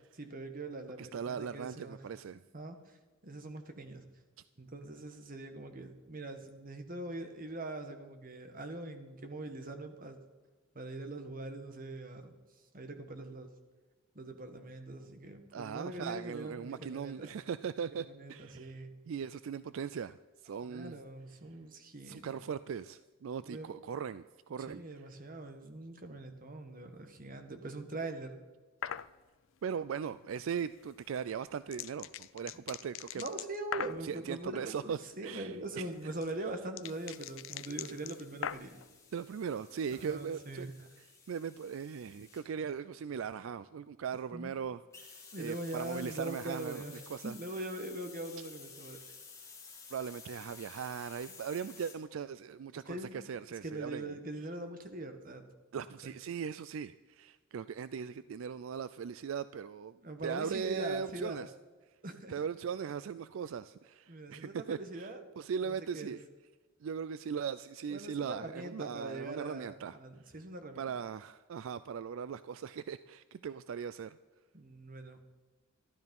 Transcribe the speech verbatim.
Sí, pero yo quiero la, la que está la, la rancher, me creación. parece. ¿Ah? Esos son más pequeños. Entonces ese sería como que, mira, necesito ir, ir a, o sea, como que algo en que movilizarme pa- para ir a los lugares, no sé, a, a ir a comprar los, los, los departamentos, así que, pues Ajá, nada o que sea, nada en, que el- en un mi maquinón. camioneta, mi camioneta, sí. Y esos tienen potencia. Son, Claro, son son carros gigantes. fuertes. No, sí, co- corren, Sí, corren. demasiado, es un camionetón, de verdad, gigante, pues un tráiler. Pero bueno, ese tú- te quedaría bastante dinero. Podrías comprarte, creo No, que, sí, obvio, me, me cientos de pondré- esos. sí, me, eso me sobraría bastante todavía, pero como te digo, sería lo primero que haría. De lo primero, sí, que Ajá, sí. me, me- me- eh, creo que haría algo similar, ajá. Un carro primero Y eh, luego para ya movilizarme, veo qué ajá, hago, ¿no? mis cosas. Luego ya ve- veo qué hago con lo que me sobra. Probablemente ajá, viajar. Hay- habría muchas, muchas, Es muchas que, cosas que hacer. es Se, que, se el, que abren. el dinero da mucha libertad. Las, sí, Exacto. sí, eso sí. Creo que hay gente que dice que el dinero no da la felicidad, pero Ah, te para mí sí abre da, sí opciones. da. Te abre opciones a hacer más cosas. Mira, si no da felicidad, no sé Posiblemente qué es. sí. Yo creo que sí la, sí, sí, Bueno, sí es una la, es herramienta para una, es llegar una herramienta a, a- sí, es una herramienta. para, ajá, para lograr las cosas que, que te gustaría hacer. Mm, Bueno.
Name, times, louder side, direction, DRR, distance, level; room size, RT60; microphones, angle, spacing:
voice 1, 0.2-2.1 2.5-3.0 3.2-4.1 4.6-10.2 10.7-12.3 12.7-13.5 14.1-17.4 17.9-19.0 20.7-22.4 23.4-23.7 24.7-28.4 33.1-38.8 39.9-40.9 44.3-44.5 45.3-49.0 52.9-53.2 53.6-55.4 56.0-56.1 60.0-61.5 62.0-62.3 64.1-65.2 65.6-66.1 67.9-70.9 74.5-75.2, right 2 dB, 45° right, 6 dB, 1.4 m, -42 dB
voice 2, 1.0-2.4 15.5-20.2 20.4-20.9 22.0-24.8 29.6-33.2 34.0-36.1 39.1-40.7 41.0-47.4 49.9-54.2 55.7-61.5 62.3-65.1 65.4-66.2 66.8-70.0 70.8-74.2, right 7 dB, 75° right, 15 dB, 0.4 m, -39 dB
sound 1, 28.8-29.1 31.0-34.1 35.6-38.9, left 9 dB, 70° left, 0.5 m, -41 dB
sound 2, 36.8-42.5 44.9-51.9, left 5 dB, 15° left, 2.9 m, -54 dB
12.5 x 12.0 x 5.4 m, 1.3 s
head